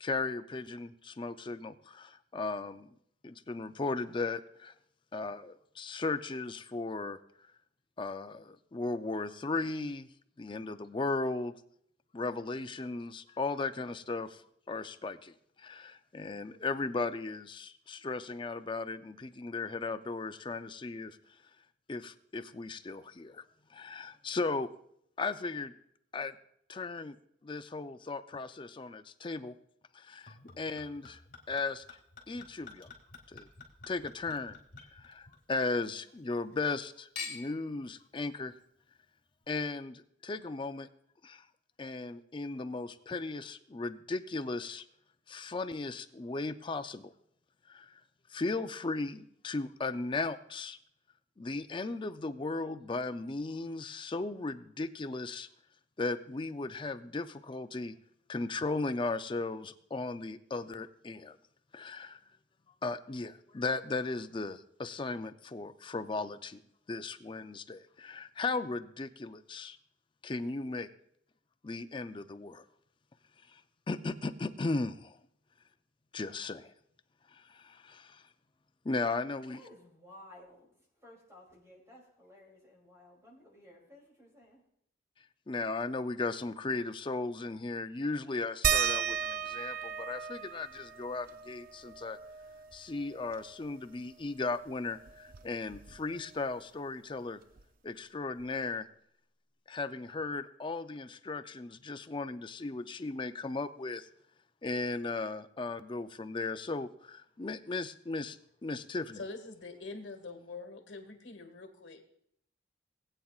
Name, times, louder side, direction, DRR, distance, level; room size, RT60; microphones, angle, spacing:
voice 1, 0.0-2.9 3.2-4.7 5.1-7.2 8.0-10.1 10.4-11.5 12.1-14.4 14.7-21.2 21.9-23.4 23.7-24.7 25.2-25.7 26.1-26.4 26.7-27.2 27.4-29.5 29.9-31.2 31.5-31.8 32.3-32.9 33.3-33.5 33.9-34.5 34.9-38.5 39.5-40.9 41.2-41.4 41.8-44.8 45.3-47.1 47.7-48.0 48.3-50.8 51.4-55.5 56.0-57.9 58.3-61.4 61.7-62.2 62.8-66.6 66.9-69.8 70.2-70.9 71.6-72.6 73.5-73.6 73.9-75.2 76.1-76.7 77.3-78.2 78.8-79.6 85.5-92.2 92.7-97.4 97.8-98.9 99.7-104.1 104.6-109.2, left 3 dB, 25° left, 10 dB, 0.4 m, -36 dB
Chink clink / Liquid, 30.3-35.8 36.1-36.8 37.2-37.7 38.4-38.5, left 5 dB, 50° left, 2.3 m, -48 dB
voice 2, 79.3-80.7 81.0-84.6, left 1 dB, 15° right, -1 dB, 2.8 m, -56 dB
sound 1, 88.6-93.8 94.1-94.2 94.6-96.3 97.6-97.7 98.4-98.5, right 8 dB, 50° right, 0.5 m, -35 dB
voice 3, 109.1-112.1, left 3 dB, 75° left, 6 dB, 1.4 m, -45 dB
20.0 x 8.6 x 2.4 m, 0.69 s
head